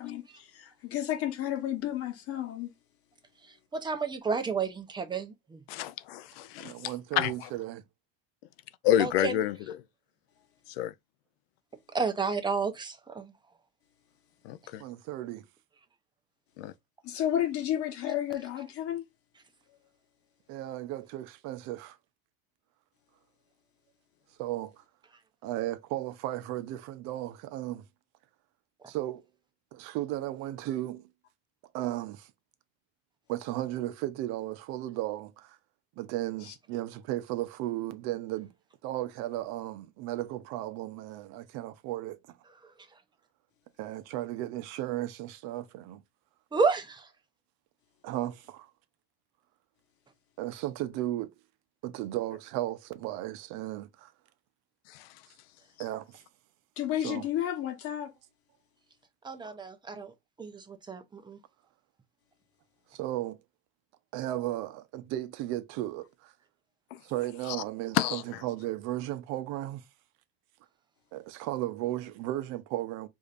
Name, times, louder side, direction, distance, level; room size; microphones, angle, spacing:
voice 1, 0.0-2.7 17.0-19.1 36.4-36.5 56.8-58.1, left 11 dB, 50° left, 1.1 m, -32 dB
voice 2, 3.7-5.6 9.0-9.4 11.9-13.3 46.5-47.1 59.2-60.1 60.4-61.4, right 5 dB, 15° right, 0.7 m, -31 dB
voice 3, 5.7-6.7 7.2-7.3 8.8-9.8 10.8-10.9 14.4-14.8 16.6-16.7 66.9-67.0 68.0-68.2, left 12 dB, 85° left, 0.5 m, -28 dB
voice 4, 6.6-7.8 14.8-15.5 20.5-22.0 24.4-24.8 25.4-27.9 28.9-29.3 29.7-31.1 31.7-32.3 33.3-35.6 36.0-38.5 38.8-42.4 43.8-46.0 48.0-48.7 50.4-51.3 51.8-54.1 55.8-56.2 57.0-57.3 62.9-63.4 64.1-66.3 67.0-69.8 71.1-73.1, right 15 dB, 60° right, 0.8 m, -35 dB
4.9 x 2.7 x 2.5 m
supercardioid pair, 120°, 29 cm